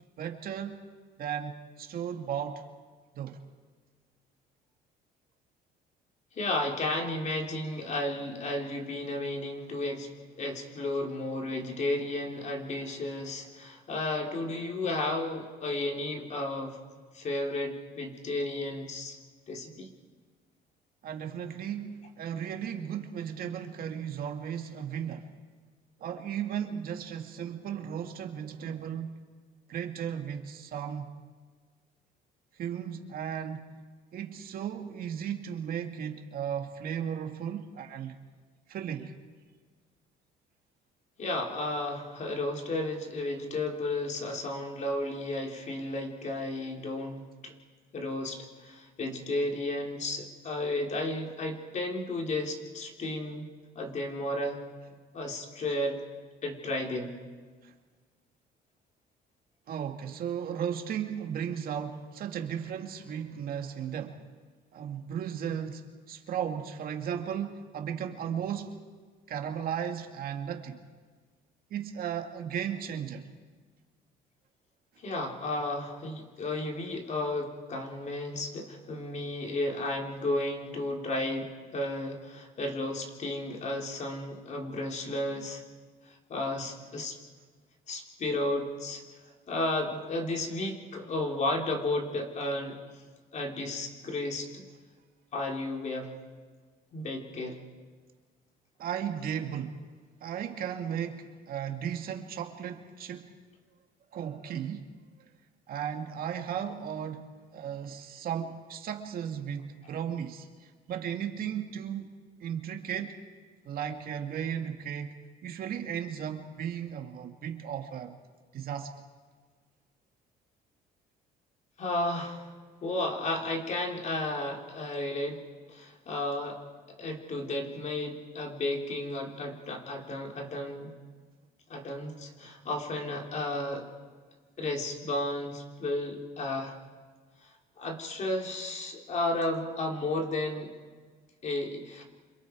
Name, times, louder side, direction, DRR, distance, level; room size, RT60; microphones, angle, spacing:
voice 1, 0.2-0.8 1.2-2.6 3.1-3.4 21.0-25.3 26.0-29.2 29.7-31.2 32.5-33.8 34.1-38.2 38.7-39.2 57.6-57.7 59.7-64.2 64.7-68.8 69.3-70.9 71.7-73.3 98.8-99.8 100.2-103.3 104.1-104.9 105.7-112.2 112.4-113.2 113.6-115.1 115.4-118.2 118.5-118.9 132.4-132.5, right 8 dB, 60° right, 4 dB, 2.1 m, -35 dB
voice 2, 6.3-10.1 10.4-16.8 17.1-19.2 19.5-19.9 41.2-47.5 47.9-53.5 53.8-54.6 55.1-56.0 56.4-57.2 75.0-85.6 86.0-87.2 87.9-89.0 89.5-92.8 93.3-94.7 95.3-96.1 96.9-97.6 121.8-122.5 122.8-125.4 125.7-126.6 126.9-130.9 131.7-133.9 134.6-136.8 137.4-137.5 137.8-140.7 141.4-142.0, left 2 dB, 45° left, 1 dB, 3.8 m, -33 dB
29.0 x 26.5 x 4.7 m, 1.5 s
cardioid pair, 110°, 17 cm